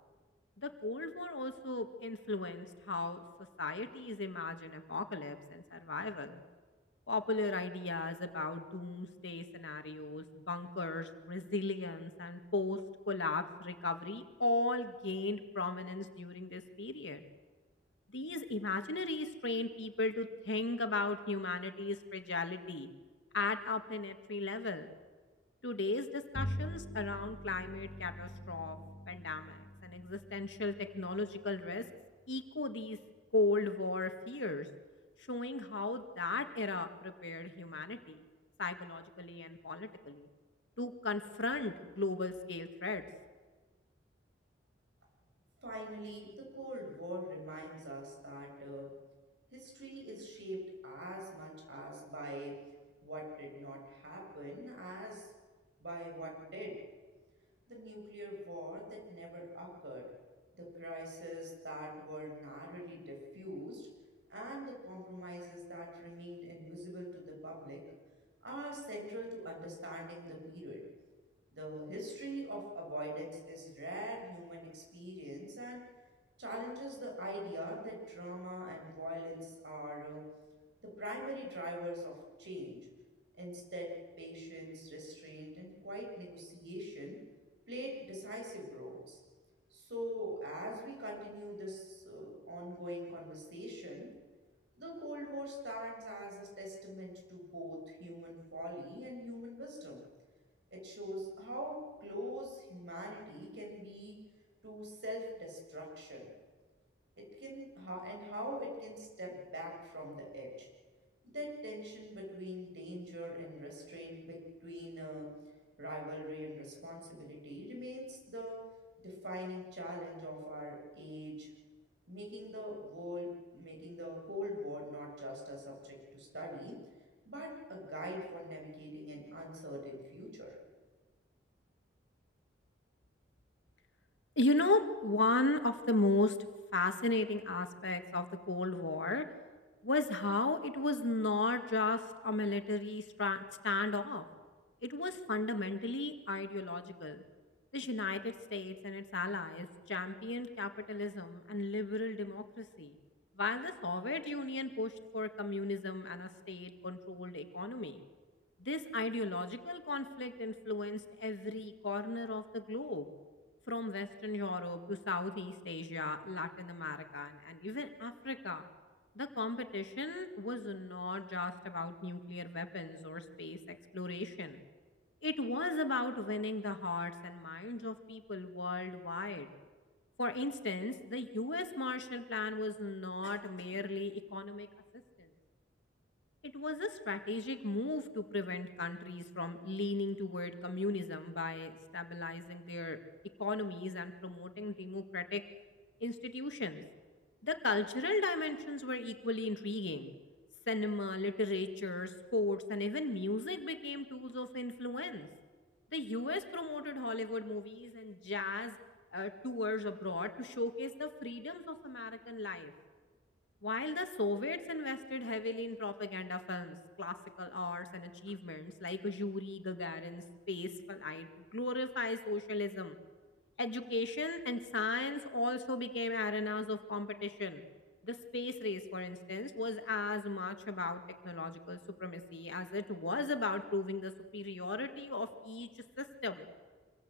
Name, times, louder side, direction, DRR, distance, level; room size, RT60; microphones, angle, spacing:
voice 1, 0.6-3.2 3.6-6.4 7.1-12.8 13.1-17.2 18.1-22.9 23.3-24.9 25.6-28.8 29.1-31.8 32.3-33.0 33.3-34.7 35.2-38.2 38.6-40.3 40.8-43.0 134.4-136.4 136.7-139.2 139.8-144.3 144.8-147.2 147.7-153.0 153.4-158.0 158.6-163.1 163.7-168.6 169.2-174.6 175.2-179.5 180.2-184.7 185.2-185.3 186.4-193.0 193.4-195.4 196.0-196.8 197.4-200.1 200.7-205.3 205.9-208.8 209.1-212.7 213.6-223.0 223.6-227.6 228.0-235.7 236.0-236.4, left 2 dB, 90° left, 8 dB, 1.9 m, -36 dB
Bowed string instrument, 26.3-32.0, equal, 20° left, 2.0 m, -44 dB
voice 2, 45.6-48.9 49.5-52.5 53.0-55.3 55.8-56.8 57.7-60.1 60.6-63.9 64.3-67.8 68.4-70.8 71.5-75.8 76.4-80.2 80.8-82.1 82.4-82.8 83.4-83.9 84.2-87.2 87.7-89.2 89.7-94.1 94.7-100.0 100.7-104.2 104.6-106.3 107.2-110.7 111.2-115.3 115.8-118.6 119.0-121.5 122.1-126.7 127.2-130.6, equal, 70° right, 1 dB, 7.9 m, -43 dB
26.0 x 23.5 x 8.0 m, 1.3 s
head